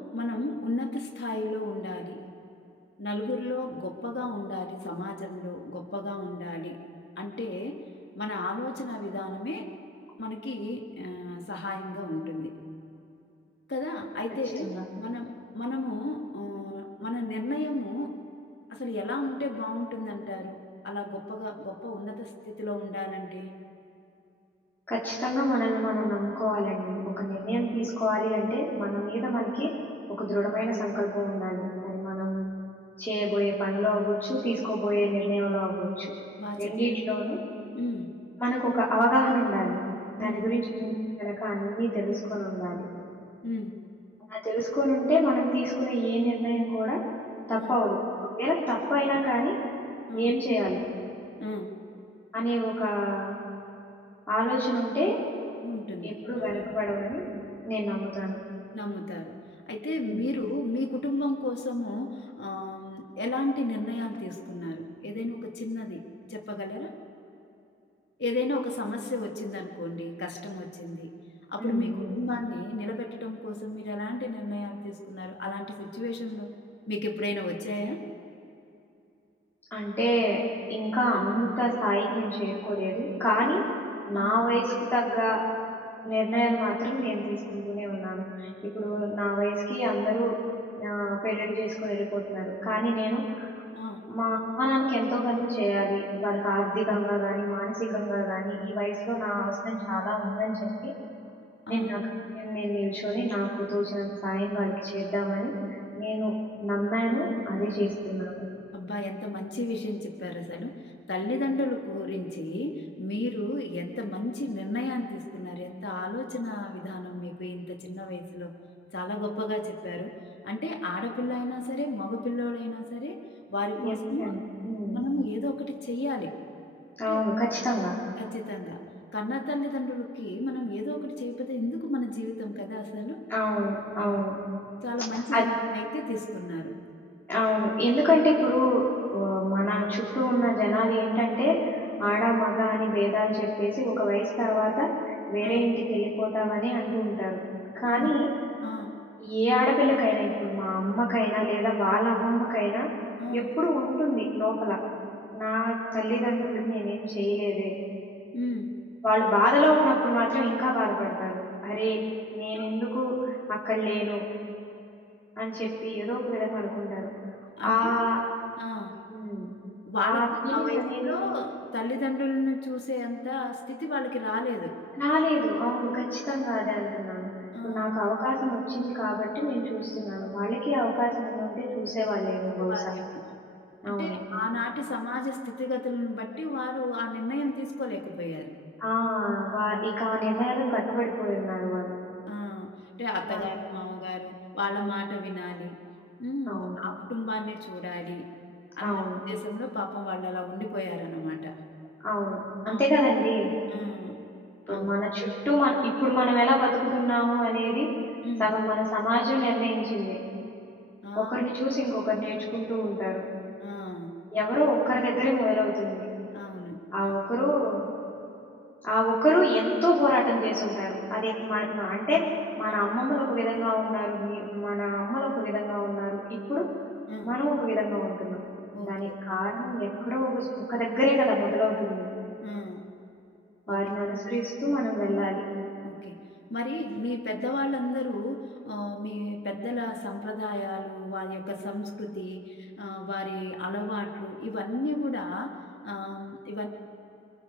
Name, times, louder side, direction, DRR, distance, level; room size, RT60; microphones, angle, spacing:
voice 1, 0.0-2.3 3.0-6.8 7.2-7.8 8.1-9.7 10.2-12.6 13.7-18.2 18.7-23.5 30.3-30.4 36.4-36.9 37.7-38.1 40.2-40.5 43.4-43.8 47.5-47.8 50.1-50.4 51.4-51.7 55.6-56.7 58.7-59.4 59.7-66.0 66.3-66.9 68.2-71.1 71.5-76.5 76.9-78.0 84.1-84.4 93.7-94.1 101.7-101.9 108.7-110.8 111.1-118.5 118.9-120.1 120.4-123.2 123.5-124.3 124.9-126.4 127.1-127.2 128.2-128.8 129.1-133.2 134.0-134.2 134.8-136.8 142.0-142.2 145.4-145.6 147.8-148.2 148.6-149.0 153.2-153.5 158.3-158.8 162.5-162.6 167.6-167.9 168.6-169.0 169.9-174.8 177.5-177.9 182.6-183.3 183.8-188.6 192.3-195.8 196.2-198.3 198.8-201.6 202.7-202.9 203.7-204.2 204.7-204.9 208.2-208.6 211.0-211.3 213.6-214.1 216.3-217.1 222.6-222.8 227.1-227.4 228.7-229.1 232.4-233.0 233.7-233.9 235.8-236.2 236.5-245.6 245.8-246.7, left 2 dB, 70° left, 2 dB, 1.6 m, -33 dB
voice 2, 24.9-29.7 30.2-32.5 33.0-36.1 36.6-37.4 38.4-39.8 40.1-42.8 44.3-47.0 47.5-48.0 48.3-49.5 50.1-50.8 52.3-53.3 54.3-55.2 56.0-57.2 57.6-58.4 60.0-60.3 71.6-72.1 79.7-80.4 80.7-83.6 84.1-85.4 86.0-90.3 90.8-93.5 94.1-100.6 100.8-100.9 101.7-102.0 102.3-105.5 106.0-106.3 106.6-108.4 123.8-124.4 124.6-125.0 127.0-127.9 133.3-134.4 135.3-135.4 137.3-138.8 139.1-147.4 147.7-148.3 149.2-152.9 153.3-154.8 155.3-157.7 159.0-161.4 161.6-162.0 162.3-164.2 165.4-167.1 167.6-168.2 169.1-169.6 170.0-171.2 175.0-177.3 177.6-182.8 183.8-184.2 188.8-191.9 193.2-193.5 196.5-196.8 198.8-199.2 202.0-203.5 204.7-207.9 208.4-210.2 211.2-213.2 214.3-216.1 216.9-217.8 218.8-222.2 222.6-226.6 227.2-228.4 228.9-232.1 233.7-235.4, equal, 10° left, -6 dB, 3.6 m, -27 dB
24.5 x 23.0 x 5.2 m, 2.6 s
head